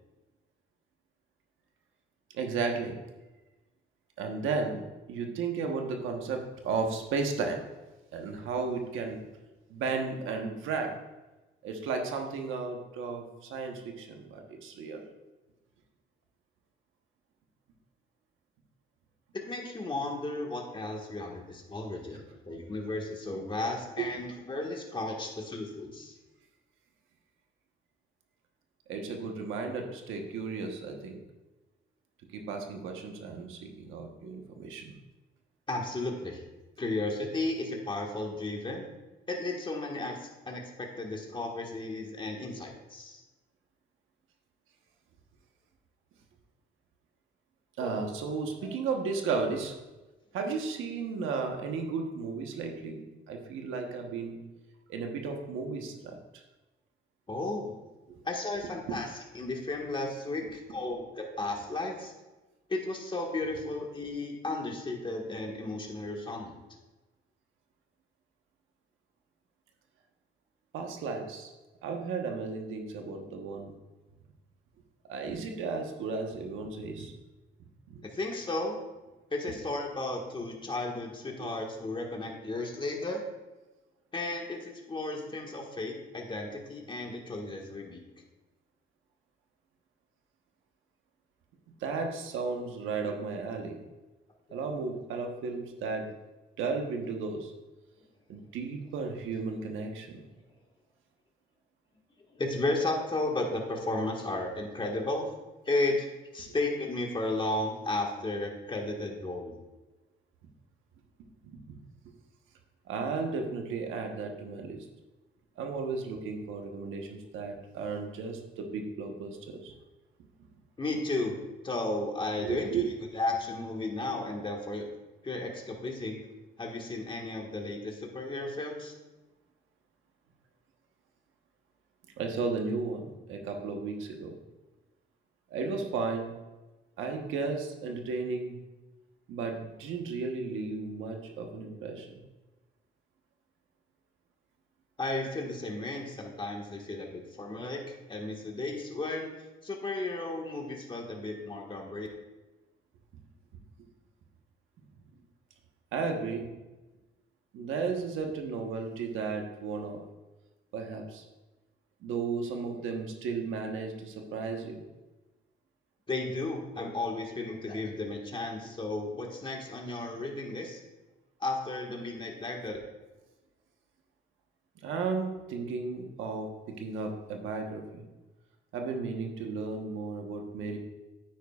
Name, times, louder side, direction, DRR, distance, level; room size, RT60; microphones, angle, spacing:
voice 1, 2.3-3.0 4.2-4.8 5.1-7.6 8.1-9.2 9.7-10.9 11.6-15.0 24.0-24.1 28.9-31.2 32.3-34.9 47.8-49.7 50.3-53.0 53.3-54.4 54.9-56.4 58.1-58.2 58.9-59.0 70.7-71.5 71.8-73.7 75.1-77.1 77.9-78.0 81.4-81.5 91.8-93.8 94.5-96.1 96.6-97.5 98.3-100.2 111.4-111.8 112.9-114.8 115.6-119.7 122.4-122.8 132.2-134.3 135.5-136.3 137.0-138.6 139.3-142.2 155.9-156.5 157.5-160.0 160.7-161.3 162.0-164.8 174.8-176.5 176.8-178.0 178.7-180.8, right 4 dB, 85° right, 3 dB, 1.2 m, -34 dB
voice 2, 19.4-26.1 35.7-36.4 36.8-38.9 39.3-43.2 47.8-48.1 48.6-48.7 57.3-57.8 58.2-59.1 59.3-62.1 62.7-66.5 78.0-78.8 79.3-83.2 84.1-88.0 102.3-105.3 105.6-106.1 106.3-109.5 120.8-121.4 121.6-122.7 123.1-124.9 125.2-126.2 126.6-128.9 145.0-147.8 148.1-149.4 149.6-152.1 166.1-170.8 171.4-172.8, left 2 dB, 25° left, 1 dB, 1.6 m, -34 dB
9.4 x 9.1 x 2.4 m, 1.1 s
cardioid pair, 90°, 20 cm